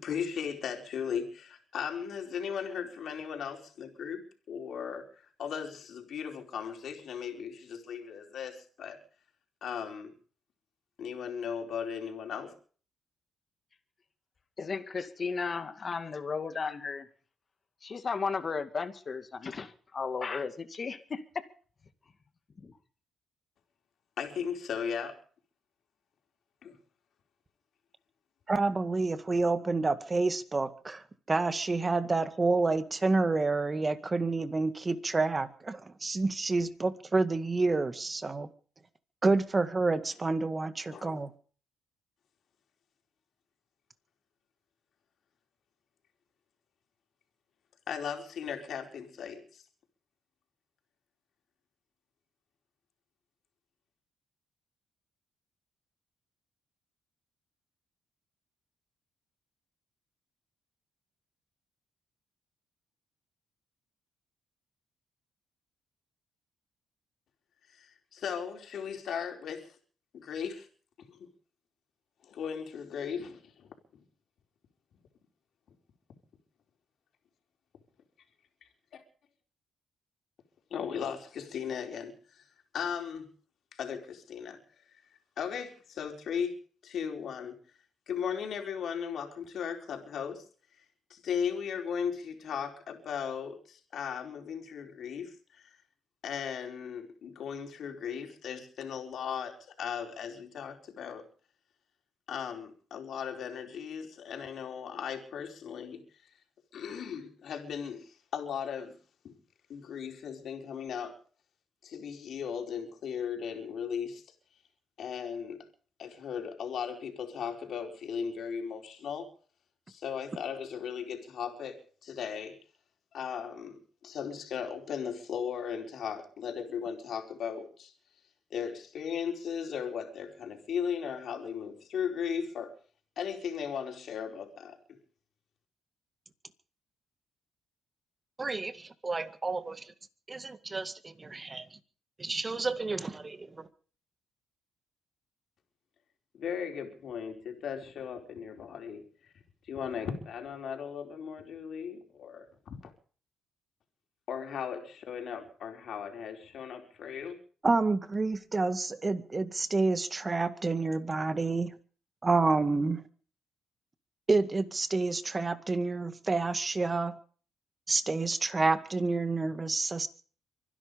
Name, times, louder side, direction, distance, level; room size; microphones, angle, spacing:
voice 1, 0.0-9.0 9.6-10.1 11.0-12.5 24.2-25.2 26.6-26.8 40.9-41.2 47.9-49.6 67.7-69.7 70.1-70.7 71.1-71.3 72.2-74.0 80.7-82.4 82.7-83.3 83.8-84.6 85.4-86.6 86.8-87.6 88.1-90.4 90.8-95.8 96.2-101.2 102.3-106.0 106.7-108.9 109.2-109.3 109.7-111.1 111.8-114.2 115.0-115.7 116.0-119.3 119.9-122.6 123.1-127.9 128.5-132.7 133.2-135.0 146.3-149.1 149.6-152.9 154.3-157.4, left 7 dB, 65° left, 4.7 m, -37 dB
voice 2, 14.6-17.1 17.8-21.4 22.6-22.7, left 5 dB, 40° left, 2.3 m, -35 dB
voice 3, 28.5-31.0 31.3-38.5 39.2-41.3 138.4-139.9 140.3-141.7 142.2-143.7 157.6-161.7 162.2-163.0 164.3-167.2 167.9-170.1, right 3 dB, 25° right, 2.0 m, -29 dB
24.5 x 11.0 x 5.3 m
cardioid pair, 90°, 0 cm